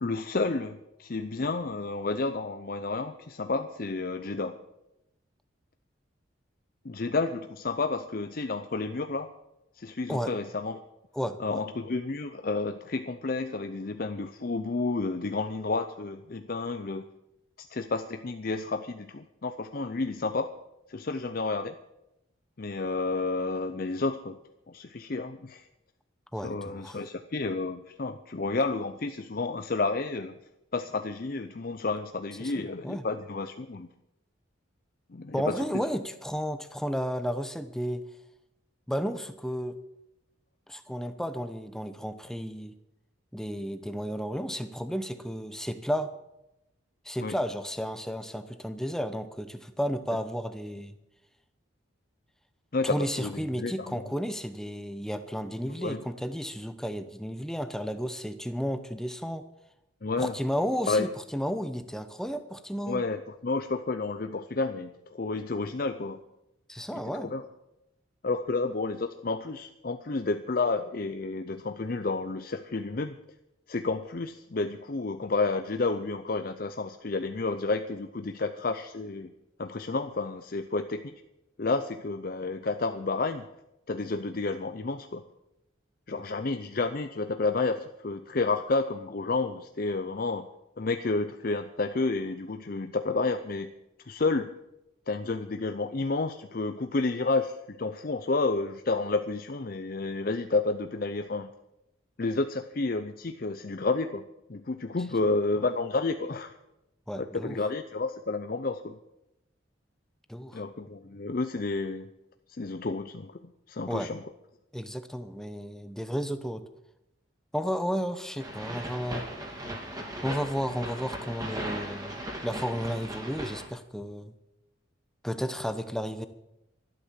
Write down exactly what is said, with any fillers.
Le seul qui est bien, euh, on va dire, dans le Moyen-Orient, qui est sympa, c'est euh, Jeddah. Jeddah, je le trouve sympa parce que, tu sais, il est entre les murs, là. C'est celui qu'ils ont Ouais, fait récemment. ouais, Euh, ouais. entre deux murs euh, très complexes, avec des épingles de fou au bout, euh, des grandes lignes droites, euh, épingles, petit espace technique, D S rapide et tout. Non, franchement, lui, il est sympa. C'est le seul que j'aime bien regarder. Mais, euh, mais les autres, on se fait chier, hein. Ouais, Sur, de euh, sur les ouf. circuits, euh, putain, tu le regardes, le Grand Prix, c'est souvent un seul arrêt, euh, pas de stratégie, euh, tout le monde sur la même C'est ça. stratégie, il n'y Ouais. a pas d'innovation, il n'y a Bon, en pas de vrai, surprise, quoi. ouais, tu prends, tu prends la, la recette des. Bah nous, ce que, ce qu'on n'aime pas dans les, dans les grands prix des, des Moyen-Orient, c'est le problème, c'est que c'est plat. C'est Oui, plat, genre, c'est un, c'est un, c'est un putain de désert. Donc, euh, tu peux pas ne pas ouais. avoir des. Ouais, t'as Tous les pas de circuits visibilité, mythiques t'as qu'on rien. connaît, c'est des. Il y a plein de dénivelés. Ouais, Comme tu as dit, Suzuka, il y a des dénivelés. Interlagos, c'est tu montes, tu descends. ouais, Portimao aussi. pareil. Portimao, il était incroyable, Portimao. Ouais, Portimao, je sais pas pourquoi ils l'ont enlevé le Portugal, mais il était trop, il était original, quoi. C'est Il ça, était ouais. trop bien. Alors que là, bon, les autres, mais en plus, en plus d'être plat et d'être un peu nul dans le circuit lui-même, c'est qu'en plus, bah, du coup, euh, comparé à Jeddah, où lui encore il est intéressant parce qu'il y a les murs directs et du coup, dès qu'il y a crash, c'est impressionnant, enfin, c'est, faut être technique. Là, c'est que, bah, Qatar ou Bahreïn, t'as des zones de dégagement immenses, quoi. Genre, jamais, jamais tu vas taper la barrière, sauf euh, très rare cas, comme Grosjean, où c'était euh, vraiment un mec euh, te fait un ta queue et du coup, tu tapes la barrière. Mais tout seul, t'as une zone de dégagement immense, tu peux couper les virages, tu t'en fous en soi, euh, juste à rendre la position, mais euh, vas-y, t'as pas de pénalité. Enfin, les autres circuits euh, mythiques, euh, c'est du gravier, quoi. Du coup, tu C'est coupes, ça. euh, va dans le gravier, quoi. Ouais, Va te de taper le ouf. gravier, tu vas voir, c'est pas la même ambiance, quoi. De ouf. Alors que bon, euh, eux, c'est des, c'est des autoroutes, donc euh, c'est un peu Ouais, chiant, quoi. exactement. Mais des vraies autoroutes. On va, ouais, je sais pas. On va, on va voir, on va voir comment le, la Formule un évolue. J'espère que peut-être avec l'arrivée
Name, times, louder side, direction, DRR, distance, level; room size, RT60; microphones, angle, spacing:
voice 1, 0.0-4.6 6.8-9.3 9.7-10.8 11.4-17.1 17.7-20.5 20.9-21.8 22.6-24.4 24.7-25.7 26.4-30.4 30.7-33.9 35.1-35.8 47.2-47.4 52.7-54.0 55.6-56.0 60.0-60.3 60.9-61.1 62.9-66.2 66.9-67.4 68.2-73.2 73.7-79.3 79.6-81.1 81.6-83.4 83.9-85.2 86.1-90.5 90.8-93.7 94.1-94.5 95.1-101.5 102.2-106.6 107.2-109.0 110.5-112.1 112.5-113.4 113.7-114.2, left 3 dB, 45° left, 8 dB, 0.6 m, -30 dB
voice 2, 11.1-11.6 26.3-27.0 32.4-33.0 35.3-38.0 38.9-39.8 40.7-42.8 43.3-46.1 47.0-50.9 52.8-59.5 60.2-63.0 66.7-67.3 86.2-86.3 107.1-107.6 110.3-110.6 113.9-114.1 114.7-116.7 117.5-119.3 120.2-124.3 125.2-126.3, equal, 5° left, 10 dB, 0.8 m, -33 dB
Radio Static Off Station, 118.4-123.6, right 1 dB, 20° right, 2.6 m, -37 dB
13.0 x 12.0 x 7.5 m, 0.90 s
head